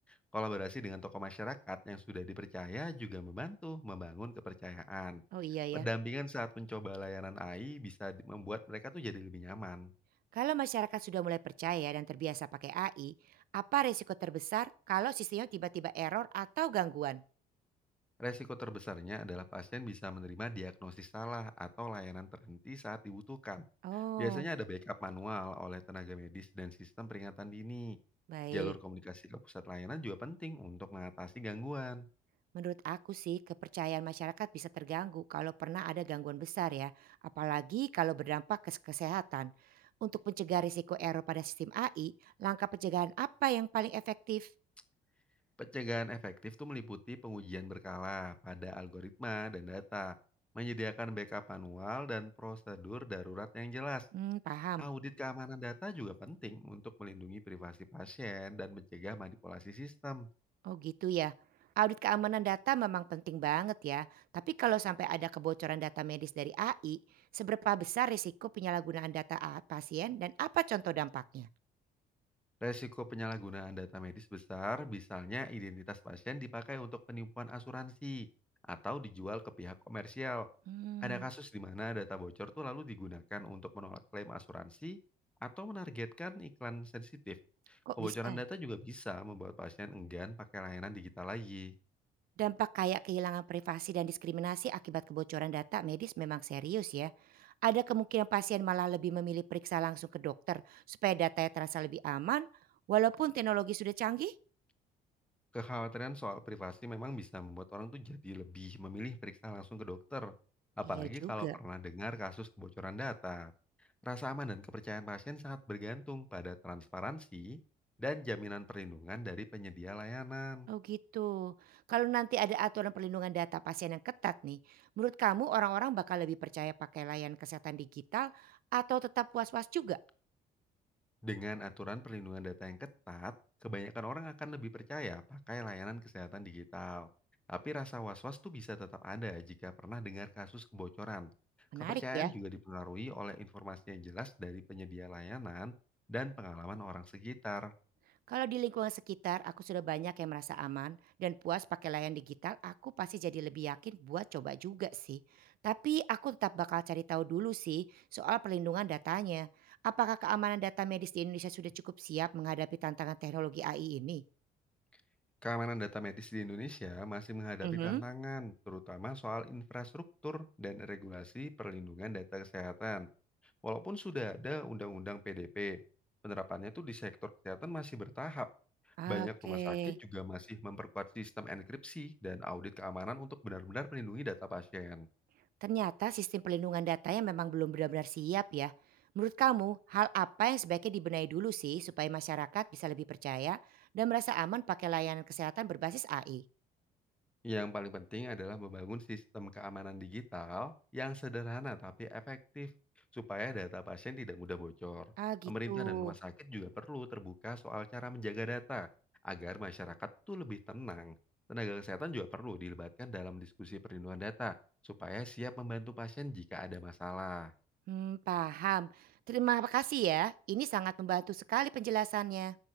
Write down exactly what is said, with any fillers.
Kolaborasi dengan tokoh masyarakat yang sudah dipercaya juga membantu membangun kepercayaan. Oh iya ya. Pendampingan saat mencoba layanan A I bisa di- membuat mereka tuh jadi lebih nyaman. Kalau masyarakat sudah mulai percaya dan terbiasa pakai A I, apa resiko terbesar kalau sistemnya tiba-tiba error atau gangguan? Resiko terbesarnya adalah pasien bisa menerima diagnosis salah atau layanan terhenti saat dibutuhkan. Oh, Biasanya ada backup manual oleh tenaga medis dan sistem peringatan dini. Jalur baik. komunikasi ke pusat layanan juga penting untuk mengatasi gangguan. Menurut aku sih, kepercayaan masyarakat bisa terganggu kalau pernah ada gangguan besar ya, apalagi kalau berdampak ke kesehatan. Untuk mencegah risiko error pada sistem A I, langkah pencegahan apa yang paling efektif? Pencegahan efektif itu meliputi pengujian berkala pada algoritma dan data, menyediakan backup manual dan prosedur darurat yang jelas. Hmm, paham. Audit keamanan data juga penting untuk melindungi privasi pasien dan mencegah manipulasi sistem. Oh gitu ya. Audit keamanan data memang penting banget ya. Tapi kalau sampai ada kebocoran data medis dari A I, seberapa besar risiko penyalahgunaan data A- pasien dan apa contoh dampaknya? Resiko penyalahgunaan data medis besar, misalnya identitas pasien dipakai untuk penipuan asuransi atau dijual ke pihak komersial. Ada Hmm. kasus di mana data bocor tuh lalu digunakan untuk menolak klaim asuransi atau menargetkan iklan sensitif. Kok bisa? Kebocoran data juga bisa membuat pasien enggan pakai layanan digital lagi. Dampak kayak kehilangan privasi dan diskriminasi akibat kebocoran data medis memang serius ya. Ada kemungkinan pasien malah lebih memilih periksa langsung ke dokter supaya datanya terasa lebih aman walaupun teknologi sudah canggih? Kekhawatiran soal privasi memang bisa membuat orang tuh jadi lebih memilih periksa langsung ke dokter, Iya apalagi kalau juga. pernah dengar kasus kebocoran data. Rasa aman dan kepercayaan pasien sangat bergantung pada transparansi dan jaminan perlindungan dari penyedia layanan. Oh gitu. Kalau nanti ada aturan perlindungan data pasien yang ketat nih, menurut kamu orang-orang bakal lebih percaya pakai layanan kesehatan digital atau tetap was-was juga? Dengan aturan perlindungan data yang ketat, kebanyakan orang akan lebih percaya pakai layanan kesehatan digital. Tapi rasa was-was tuh bisa tetap ada jika pernah dengar kasus kebocoran. Menarik Kepercayaan ya. juga dipengaruhi oleh informasi yang jelas dari penyedia layanan dan pengalaman orang sekitar. Kalau di lingkungan sekitar aku sudah banyak yang merasa aman dan puas pakai layanan digital, aku pasti jadi lebih yakin buat coba juga sih. Tapi aku tetap bakal cari tahu dulu sih soal perlindungan datanya. Apakah keamanan data medis di Indonesia sudah cukup siap menghadapi tantangan teknologi A I ini? Keamanan data medis di Indonesia masih menghadapi Mhm. tantangan, terutama soal infrastruktur dan regulasi perlindungan data kesehatan. Walaupun sudah ada undang-undang P D P, penerapannya tuh di sektor kesehatan masih bertahap. Banyak rumah Oke. sakit juga masih memperkuat sistem enkripsi dan audit keamanan untuk benar-benar melindungi data pasien. Ternyata sistem perlindungan datanya memang belum benar-benar siap ya. Menurut kamu, hal apa yang sebaiknya dibenahi dulu sih supaya masyarakat bisa lebih percaya dan merasa aman pakai layanan kesehatan berbasis A I? Yang paling penting adalah membangun sistem keamanan digital yang sederhana tapi efektif supaya data pasien tidak mudah bocor. Ah gitu. Pemerintah dan rumah sakit juga perlu terbuka soal cara menjaga data agar masyarakat tuh lebih tenang. Tenaga kesehatan juga perlu dilibatkan dalam diskusi perlindungan data supaya siap membantu pasien jika ada masalah. Hmm, paham. Terima kasih ya. Ini sangat membantu sekali penjelasannya.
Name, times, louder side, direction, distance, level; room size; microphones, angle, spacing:
voice 1, 0.1-5.2 5.7-9.9 18.2-23.6 23.9-28.0 28.5-32.1 45.6-50.2 50.5-54.1 54.8-60.3 72.6-78.3 78.6-80.5 81.0-85.0 85.4-87.4 87.7-91.7 105.5-110.3 110.8-113.5 113.8-117.6 118.0-120.7 131.2-133.3 133.6-137.1 137.5-141.3 141.8-145.7 146.1-147.7 165.4-173.1 173.6-175.8 176.2-178.5 178.8-185.1 197.4-202.7 203.1-205.0 205.5-208.9 209.2-211.2 211.5-214.5 214.8-217.5, left 1 dB, 5° left, 1.2 m, -42 dB
voice 2, 5.3-5.9 10.3-13.1 13.5-17.2 23.8-24.4 28.3-28.7 32.5-37.1 37.4-39.5 40.0-42.1 42.4-44.5 54.1-54.9 60.6-61.3 61.8-67.0 67.3-71.5 80.7-81.2 87.9-88.4 92.4-102.5 102.9-104.3 110.9-111.6 120.7-130.0 141.7-142.3 148.3-155.2 155.6-164.2 167.6-168.0 179.0-180.0 185.6-188.7 189.2-193.6 193.9-196.4 205.2-206.1 217.9-222.6, right 13 dB, 60° right, 0.5 m, -35 dB
9.3 x 6.1 x 6.5 m
cardioid pair, 110°, 17 cm